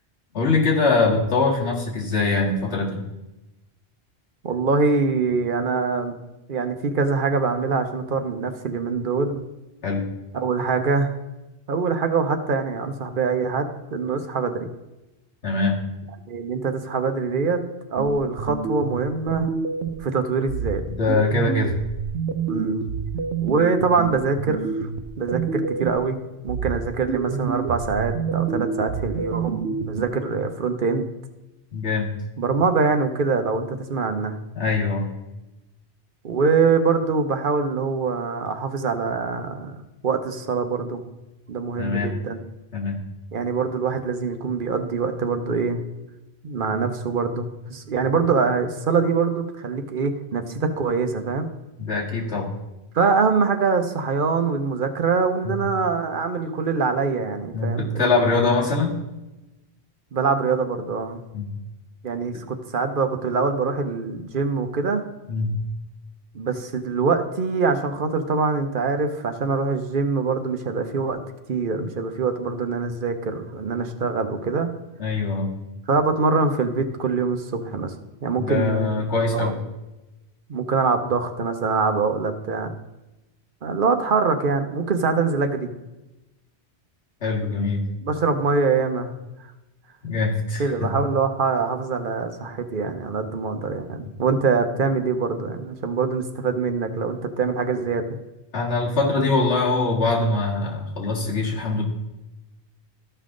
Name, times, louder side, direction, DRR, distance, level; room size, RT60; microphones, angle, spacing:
voice 1, 0.3-3.0 9.8-10.1 15.4-15.8 20.9-21.7 31.7-32.1 34.5-35.1 41.8-42.1 42.7-43.0 46.7-46.8 51.8-52.6 55.4-55.6 57.5-59.0 61.3-61.5 65.3-65.6 75.0-75.5 78.4-79.6 87.2-87.9 90.0-90.9 98.5-101.8, left 3 dB, 85° left, -2 dB, 2.0 m, -23 dB
voice 2, 4.4-6.1 6.5-9.4 10.3-11.1 11.7-14.7 16.3-17.6 17.9-19.5 20.0-20.8 22.5-22.8 23.4-24.9 25.2-26.2 26.4-31.1 32.4-34.4 36.2-41.0 41.5-42.4 43.3-45.8 46.4-51.5 52.9-58.5 60.1-61.2 62.0-65.0 66.3-71.2 71.5-74.7 75.9-77.9 78.2-79.0 79.3-79.5 80.5-82.7 83.6-85.7 88.0-89.1 90.6-98.1, right 4 dB, 55° right, 7 dB, 0.9 m, -24 dB
sound 1, 18.0-20.1 20.5-26.1 26.5-30.1, right 5 dB, 80° right, 0.9 m, -28 dB
13.5 x 5.6 x 3.7 m, 1.0 s
omnidirectional pair, 1.1 m